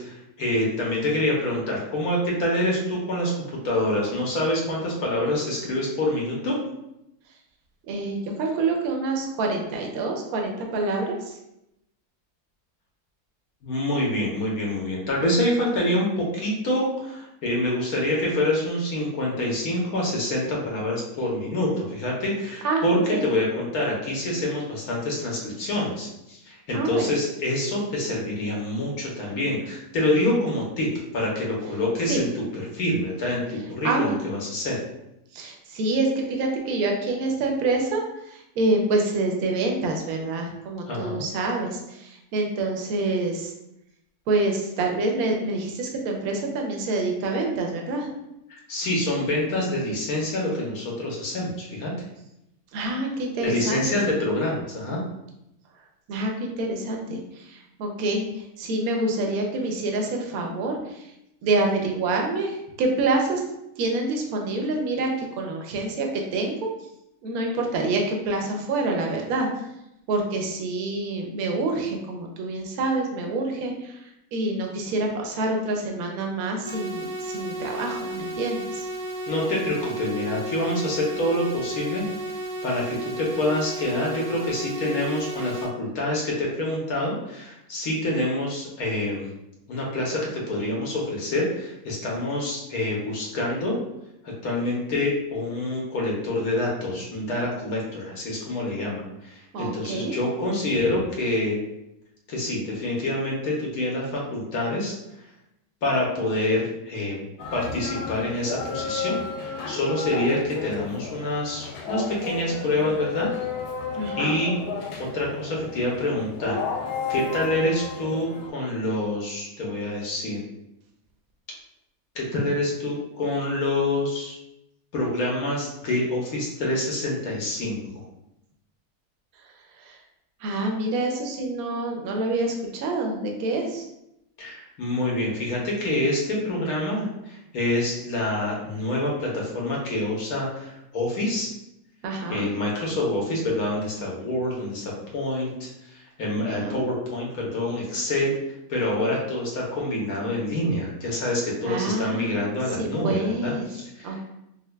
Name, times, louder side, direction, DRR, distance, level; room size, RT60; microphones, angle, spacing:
voice 1, 0.0-6.6 13.6-34.8 40.9-41.2 48.5-51.9 53.4-55.0 79.3-82.1 82.6-89.3 89.7-93.8 94.4-101.6 102.3-104.9 105.8-107.2 107.5-113.3 114.2-114.6 115.0-116.6 117.1-120.4 122.1-124.4 124.9-128.0 134.4-141.5 142.3-148.3 148.7-154.2, left 1 dB, 70° left, -3 dB, 1.2 m, -26 dB
voice 2, 7.9-11.4 22.6-23.2 26.7-27.1 32.1-32.2 33.8-34.1 35.3-43.5 44.3-48.1 52.7-54.0 56.1-61.1 61.4-63.4 63.8-66.7 67.2-69.5 70.1-78.8 99.5-100.1 113.9-114.4 129.8-130.0 130.4-133.9 142.0-142.5 146.4-146.8 151.6-153.7 154.0-154.3, right 2 dB, 75° right, 2 dB, 1.0 m, -27 dB
sound 1, 76.6-85.6, right 1 dB, 40° left, 1.7 m, -33 dB
sound 2, 107.4-118.5, left 6 dB, 90° left, 1.2 m, -32 dB
5.0 x 2.1 x 2.2 m, 0.86 s
omnidirectional pair, 1.7 m